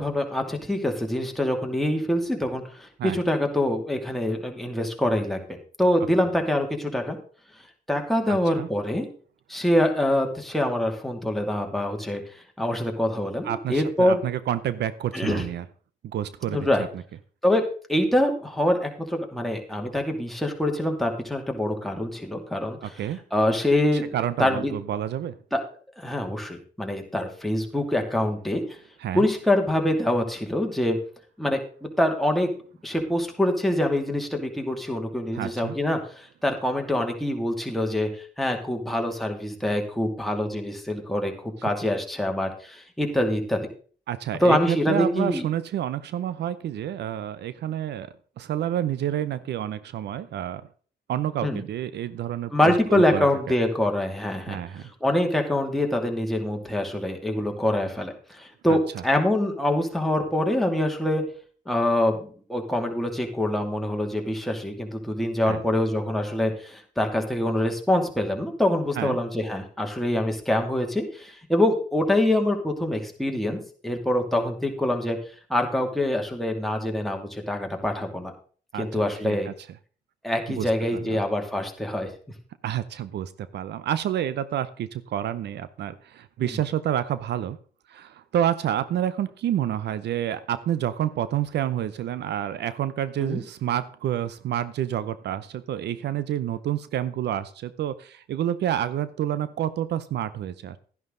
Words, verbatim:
ভাবলাম আচ্ছা ঠিক আছে জিনিসটা যখন নিয়েই ফেলছি তখন হ্যাঁ, কিছু টাকা তো এখানে আ ইনভেস্ট করাই লাগবে। তো ওকে। দিলাম তাকে আরো কিছু টাকা। টাকা দেওয়ার আচ্ছা। পরে সে আ সে আমার আর ফোন তোলে না বা হচ্ছে আমার সাথে কথা বলে না। আপনার সাথে এরপর আপনাকে কনট্যাক্ট ব্যাক করছে না উনি আর। গোস্ট করে দিচ্ছে রাইট। আপনাকে। তবে এইটা হওয়ার একমাত্র কা মানে আমি তাকে বিশ্বাস করেছিলাম তার পিছনে একটা বড় কারণ ছিল। কারণ ওকে। আ সে সে কারণটা তার ব বি বলা যাবে? তা হ্যাঁ, অবশ্যই। মানে তার Facebook অ্যাকাউন্টে হ্যাঁ, পরিষ্কারভাবে দেওয়া ছিল যে মানে তার অনেক সে পোস্ট করেছে যে, "আমি এই জিনিসটা বিক্রি করছি, অন্য কেউ নিতে চাও আচ্ছা। কিনা?" তার কমেন্টে অনেকেই বলছিল যে, "হ্যাঁ, খুব ভালো সার্ভিস দেয়, খুব ভালো জিনিস সেল করে, খুব কাজে আসছে আমার" ইত্যাদি, ইত্যাদি। আচ্ছা, তো আমি সেটা এক্ষেত্রে আমরা দেখেই শুনেছি অনেক সময় হয় কি যে আ এখানে সেলাররা নিজেরাই নাকি অনেক সময় আ অন্য হুম। কাউকে দিয়ে এই ধরনের মাল্টিপল পোস্টগুলো করে অ্যাকাউন্ট থাকে। দিয়ে করায়। হ্যাঁ, হ্যাঁ। হ্যাঁ, হ্যাঁ। অনেক অ্যাকাউন্ট দিয়ে তাদের নিজের মধ্যে আসলে এগুলো করায় ফেলে। তো আচ্ছা, এমন অবস্থা হওয়ার পরে আমি আসলে আ ওই কমেন্ট গুলো চেক করলাম। মনে হলো যে বিশ্বাসী। কিন্তু দুই দিন যাওয়ার হ্যাঁ, পরেও যখন আসলে তার কাছ থেকে কোন রেসপন্স পেলাম না, তখন বুঝতে হ্যাঁ। পারলাম যে হ্যাঁ, আসলেই আমি স্ক্যাম হয়েছি। এবং ওটাই আমার প্রথম এক্সপেরিয়েন্স। এরপরও তখন ঠিক করলাম যে আর কাউকে আসলে না জেনে না বুঝে টাকাটা পাঠাবো না। কিন্তু আচ্ছা আসলে ঠিক আছে। একই বুঝতে জায়গায় যেয়ে পারলাম। আবার ফাঁসতে হয়। আচ্ছা বুঝতে পারলাম। আসলে এটা তো আর কিছু করার নেই। আপনার হুম, বিশ্বাসতা রাখা ভালো। তো আচ্ছা আপনার এখন কি মনে হয় যে আপনি যখন প্রথম স্ক্যাম হয়েছিলেন আর এখনকার যে হুম। স্মার্ট ক স্মার্ট যে জগৎটা আসছে তো এইখানে যে নতুন স্ক্যাম গুলো আসছে তো এগুলো কি আগের তুলনায় কতটা স্মার্ট হয়েছে আর?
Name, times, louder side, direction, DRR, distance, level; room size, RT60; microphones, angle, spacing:
voice 1, 0.0-7.2 7.9-9.1 9.5-14.2 15.1-15.5 16.5-16.9 17.4-17.6 17.9-23.0 23.3-24.7 25.5-25.6 26.0-28.6 29.1-31.0 31.4-32.5 32.8-38.1 38.4-43.7 44.4-45.4 51.4-51.6 52.5-61.2 61.7-75.2 75.5-78.3 78.8-79.5 80.2-82.1 86.4-86.6 93.2-93.4, left 1 dB, ahead, 2 dB, 2.4 m, -25 dB
voice 2, 8.3-8.7 13.4-15.7 16.0-17.0 22.8-23.2 24.1-25.4 29.0-29.3 35.3-35.8 44.1-50.7 51.1-53.3 54.5-54.9 58.7-59.0 65.4-65.6 69.0-69.2 78.7-78.9 79.2-79.5 80.5-81.2 82.6-87.6 87.9-100.8, right 10 dB, 75° right, 15 dB, 0.6 m, -29 dB
12.0 x 10.5 x 3.8 m, 0.43 s
cardioid pair, 85°, 18 cm